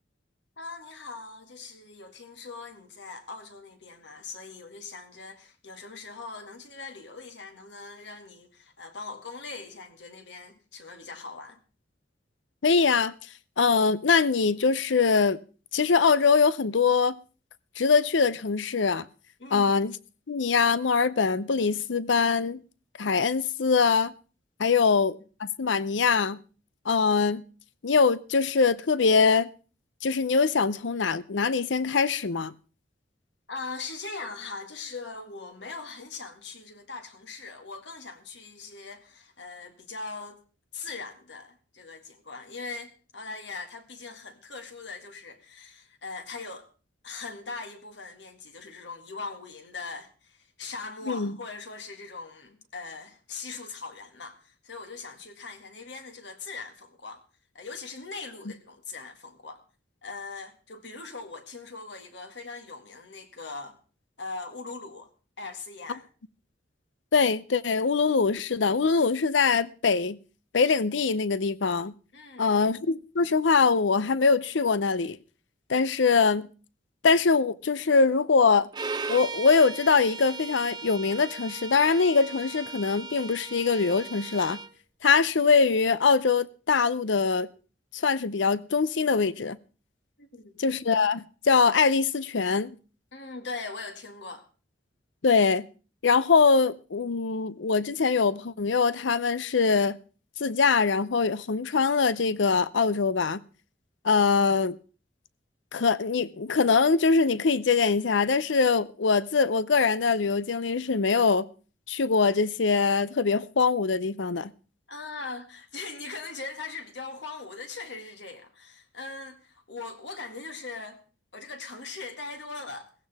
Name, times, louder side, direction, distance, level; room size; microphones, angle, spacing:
voice 1, 0.6-11.6 19.4-19.7 24.7-24.8 33.5-40.4 40.7-46.7 47.0-57.2 57.5-59.6 60.0-63.8 64.2-65.1 65.4-66.1 72.1-72.6 90.2-90.7 93.1-94.4 114.9-121.0 121.3-122.9, left 4 dB, 70° left, 2.0 m, -40 dB
voice 2, 12.6-13.1 13.6-15.4 15.7-17.2 17.8-19.1 19.5-20.0 20.3-22.6 23.0-24.1 24.6-26.4 26.9-27.4 27.8-29.5 30.0-32.5 51.1-51.3 67.1-70.2 70.5-71.9 72.4-75.2 75.7-76.5 77.0-78.7 79.1-84.6 85.0-87.5 87.9-89.6 90.6-92.8 95.2-95.7 96.0-100.0 100.4-103.4 104.0-104.8 105.7-111.5 111.9-114.5, left 5 dB, 85° left, 0.6 m, -23 dB
Bowed string instrument, 78.7-84.7, right 4 dB, 25° right, 0.6 m, -38 dB
16.5 x 15.5 x 3.5 m
head